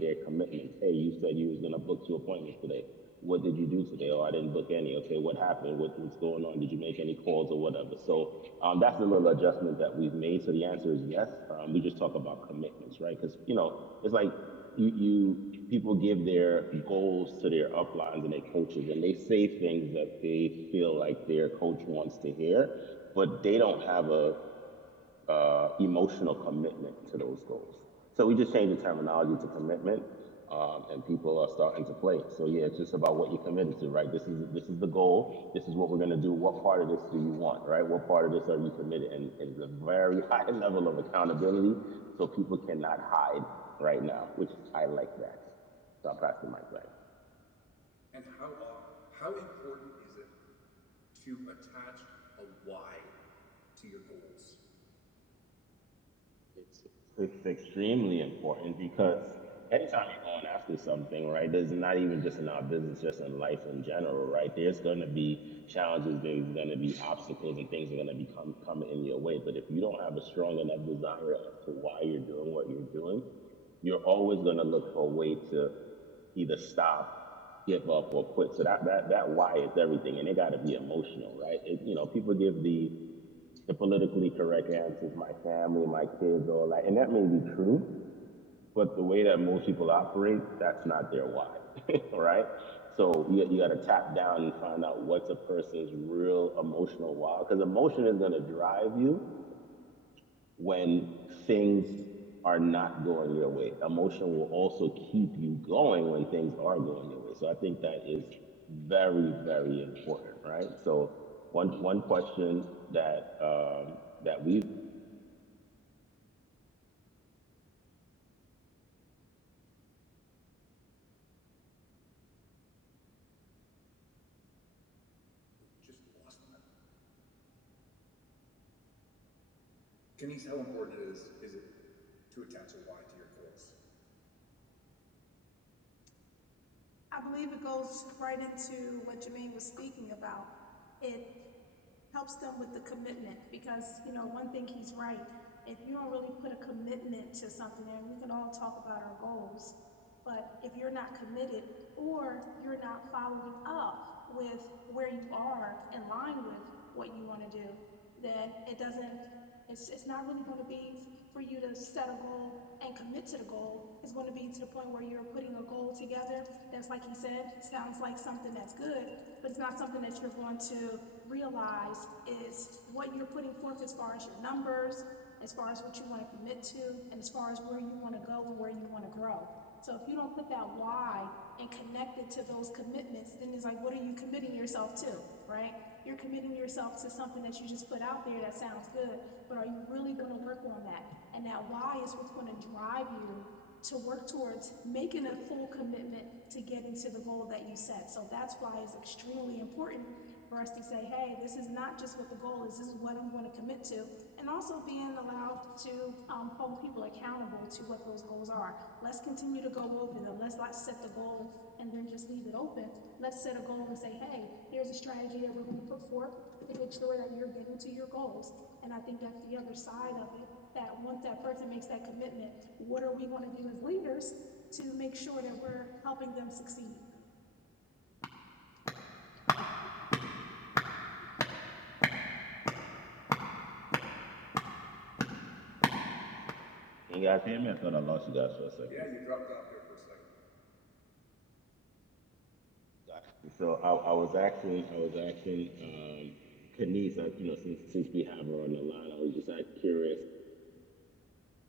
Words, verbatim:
their commitments. Hey, you said you was going to book two appointments today. What did you do today? Oh, I didn't book any. Okay, what happened? What, what's going on? Did you make any calls or whatever? So um, that's the little adjustment that we've made. So the answer is yes. Um, we just talk about commitments, right? Because, you know, it's like you, you people give their goals to their uplines and their coaches, and they say things that they feel like their coach wants to hear, but they don't have a uh, emotional commitment to those goals. So we just changed the terminology to commitment. Um, and people are starting to play. So yeah, it's just about what you're committed to, right? This is this is the goal. This is what we're gonna do. What part of this do you want, right? What part of this are you committed? And it's a very high level of accountability, so people cannot hide right now, which I like that. So I'll pass the mic back. And how how important is it to attach a why to your goals? It's it's extremely important because anytime you go and after something, right, there's not even just in our business, just in life in general, right, there's going to be challenges, there's going to be obstacles, and things are going to be come, coming in your way. But if you don't have a strong enough desire as to why you're doing what you're doing, you're always going to look for a way to either stop, give up, or quit. So that that, that why is everything, and it got to be emotional, right? It, you know, people give the the politically correct answers, my family, my kids, all that, and that may be true. But the way that most people operate, that's not their why, right? So you, you got to tap down and find out what's a person's real emotional why, because emotion is going to drive you when things are not going your way. Emotion will also keep you going when things are going your way. So I think that is very, very important, right? So one one question that um, that we've Kenise, how important it is, is it to attach a why to your goals? I believe it goes right into what Jermaine was speaking about. It helps them with the commitment because, you know, one thing he's right. If you don't really put a commitment to something, and we can all talk about our goals, but if you're not committed or you're not following up with where you are in line with what you want to do, then it doesn't It's, it's not really going to be for you to set a goal and commit to the goal. It's going to be to the point where you're putting a goal together that's, like he said, sounds like something that's good, but it's not something that you're going to realize is what you're putting forth as far as your numbers, as far as what you want to commit to, and as far as where you want to go and where you want to grow. So if you don't put that why and connect it to those commitments, then it's like, what are you committing yourself to, right? You're committing yourself to something that you just put out there that sounds good, but are you really going to work on that? And that why is what's going to drive you to work towards making a full commitment to getting to the goal that you set. So that's why it's extremely important for us to say, hey, this is not just what the goal is, this is what I'm going to commit to. And also being allowed to um, hold people accountable to what those goals are. Let's continue to go over them. Let's not set the goal and then just leave it open. Let's set a goal and say, hey, here's a strategy that we're going to put forth to make sure that you're getting to your goals. And I think that's the other side of it, that once that person makes that commitment, what are we going to do as leaders to make sure that we're helping them succeed? Can you guys hear me? I thought I lost you guys for a second. Yeah, you dropped off there for a second. So I, I was asking, I was asking um, Kenise, you know, since since we have her on the line, I was just like curious.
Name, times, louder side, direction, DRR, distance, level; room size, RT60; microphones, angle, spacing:
voice 1, 0.0-2.8 3.2-8.3 8.6-13.7 14.0-15.4 15.7-22.7 23.2-24.4 25.3-27.7 28.2-30.1 30.5-35.3 35.6-41.8 42.2-43.5 43.8-44.5 44.7-45.4 46.0-46.9 56.6-56.7 57.2-65.4 65.7-73.2 73.8-75.7 76.4-77.0 77.7-82.9 83.7-87.8 88.8-91.6 91.9-99.2 100.6-101.8 102.4-108.2 108.7-111.1 111.5-112.6 112.9-114.6 237.1-238.9 243.1-246.3 246.8-250.2, right 4 dB, 35° right, 11 dB, 0.3 m, -31 dB
voice 2, 48.1-48.8 49.1-50.3 51.1-52.0 52.4-53.1 53.8-54.6 125.8-126.6 130.2-131.6 132.3-133.7 238.9-240.3, left 1 dB, 35° left, 1 dB, 1.4 m, -46 dB
voice 3, 137.1-140.5 141.0-141.2 142.1-145.2 145.7-149.7 150.3-151.6 152.0-153.9 154.3-156.6 156.9-157.8 158.2-159.2 159.7-160.9 161.3-162.5 162.8-166.4 166.7-169.1 169.4-171.0 171.2-175.0 175.4-179.5 179.8-181.3 181.6-185.2 185.5-185.7 186.1-189.2 189.5-193.4 193.8-196.2 196.5-200.1 200.5-204.1 204.4-208.7 209.0-211.5 211.8-212.9 213.2-216.3 216.6-218.5 218.8-220.5 220.7-222.5 222.8-224.3 224.7-227.0 229.6-229.7 234.1-234.2, left 3 dB, 65° left, 5 dB, 0.8 m, -40 dB
sound 1, 227.8-237.4 237.7-237.8, left 1 dB, 15° left, 0.7 m, -38 dB
18.5 x 15.0 x 4.1 m, 2.7 s
head